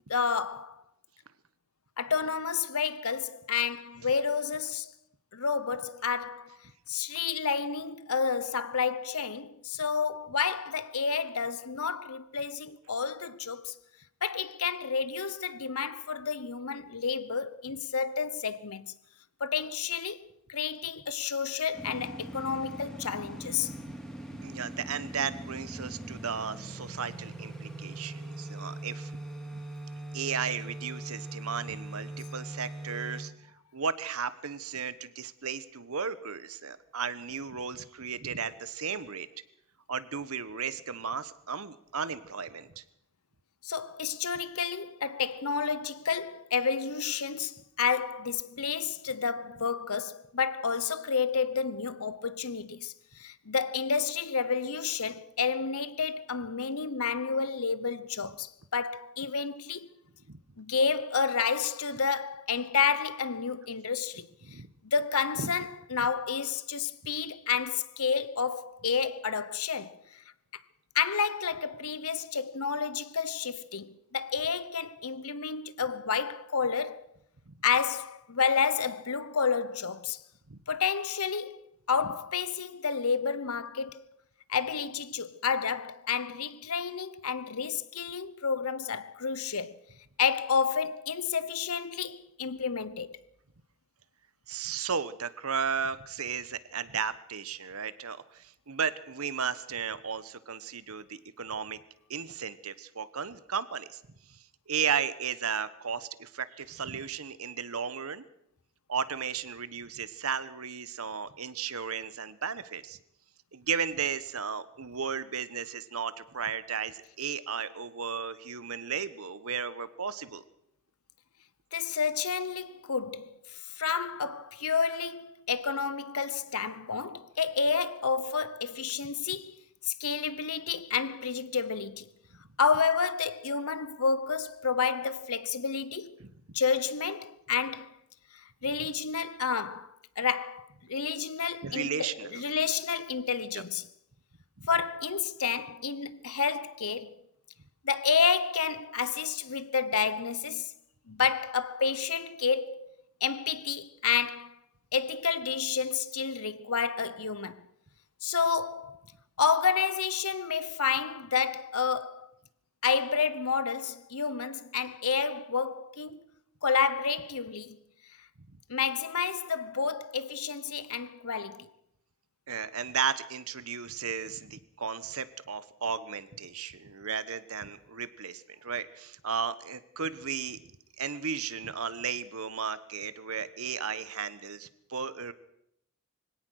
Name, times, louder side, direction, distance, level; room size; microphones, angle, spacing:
voice 1, 0.1-0.8 2.0-4.9 5.3-6.6 6.9-13.7 14.2-19.0 19.4-23.7 43.6-59.9 60.6-70.2 70.9-77.1 77.6-80.2 80.7-84.0 84.5-89.8 90.2-93.2 121.7-129.6 129.8-132.1 132.6-136.2 136.5-138.0 138.6-139.9 140.2-143.9 144.7-147.2 147.8-150.7 151.1-152.9 153.2-154.6 154.9-157.7 158.2-159.0 159.4-162.3 162.8-166.2 166.6-167.8 168.7-171.7, left 6 dB, 90° left, 1.0 m, -30 dB
sound 1, 21.7-33.3, right 1 dB, 5° left, 3.4 m, -41 dB
voice 2, 24.4-29.1 30.1-33.3 33.7-39.3 39.9-42.8 60.3-60.4 64.4-64.7 65.4-65.5 77.5-77.6 80.5-80.6 94.5-101.8 102.1-104.0 104.3-104.4 104.7-108.2 108.9-113.0 113.5-120.4 141.6-142.4 143.5-143.6 144.6-144.7 172.5-180.6 181.0-185.3, right 6 dB, 85° right, 1.2 m, -34 dB
23.5 x 17.0 x 6.5 m
head